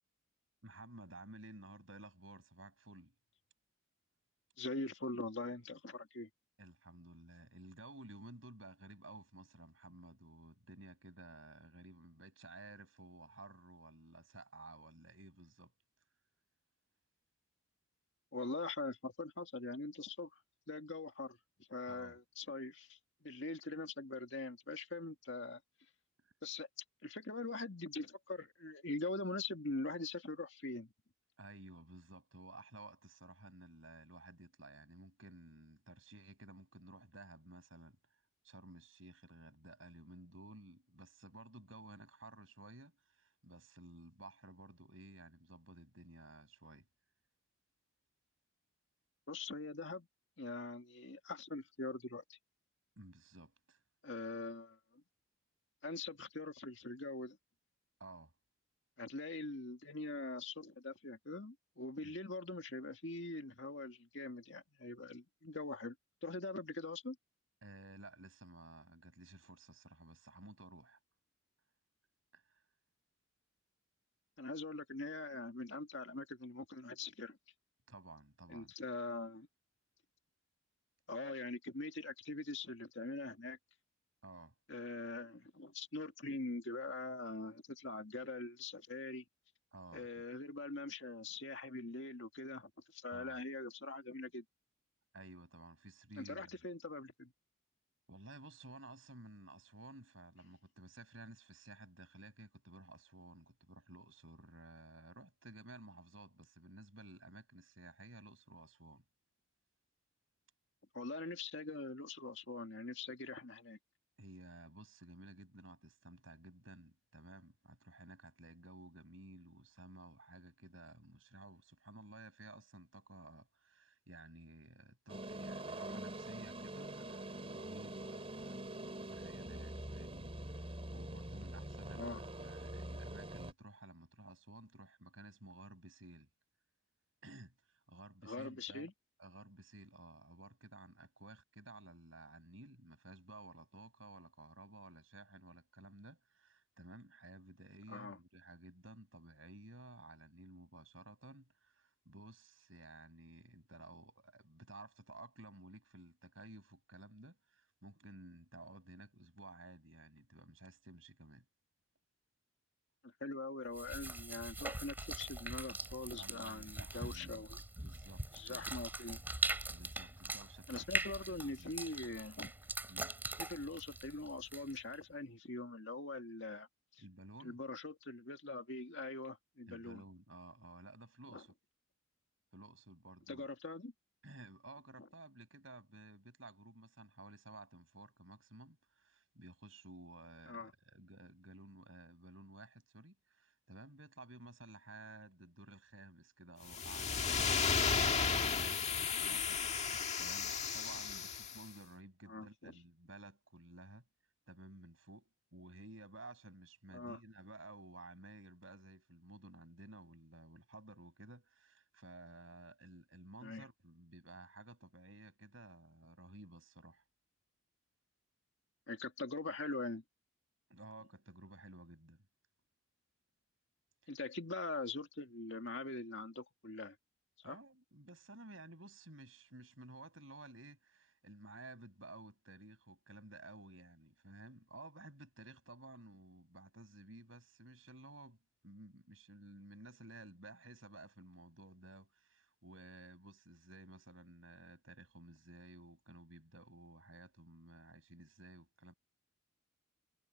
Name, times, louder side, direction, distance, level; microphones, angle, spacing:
voice 1, 0.6-3.1 6.6-15.7 21.9-22.2 31.4-38.0 38.4-46.9 53.0-53.8 58.0-58.3 62.0-62.1 67.6-71.0 72.3-72.4 77.9-78.7 84.2-84.5 89.7-90.1 93.1-93.4 95.1-96.5 98.1-109.0 114.2-136.3 137.2-138.9 139.2-161.4 166.2-167.4 167.7-168.8 169.7-171.1 171.4-171.7 172.9-173.1 177.0-177.6 179.7-181.5 182.5-183.5 184.2-204.0 204.5-217.0 220.7-222.3 227.4-238.4 238.6-248.9, right 2 dB, 85° right, 7.5 m, -55 dB
voice 2, 4.6-6.3 18.3-20.3 20.7-21.4 21.7-25.6 26.4-26.7 27.0-30.9 49.3-50.1 50.4-52.4 54.0-54.8 55.8-57.4 59.0-66.0 66.2-67.2 74.4-77.4 78.5-79.5 81.1-83.6 84.7-89.2 89.9-94.4 96.2-97.3 110.9-113.8 132.0-132.2 138.2-138.9 147.9-148.2 163.0-167.6 168.3-169.2 170.7-172.5 173.4-176.7 176.9-177.0 177.4-180.0 181.3-181.4 183.3-183.9 190.5-190.7 202.3-202.8 206.9-207.2 213.4-213.6 218.9-220.0 224.1-227.0 227.4-227.6, left 3 dB, 65° left, 1.9 m, -43 dB
sound 1, 125.1-133.5, right 1 dB, 30° right, 7.5 m, -45 dB
sound 2, 163.7-174.9, right 2 dB, 10° right, 6.6 m, -42 dB
sound 3, 196.7-201.6, left 6 dB, 35° left, 1.9 m, -34 dB
head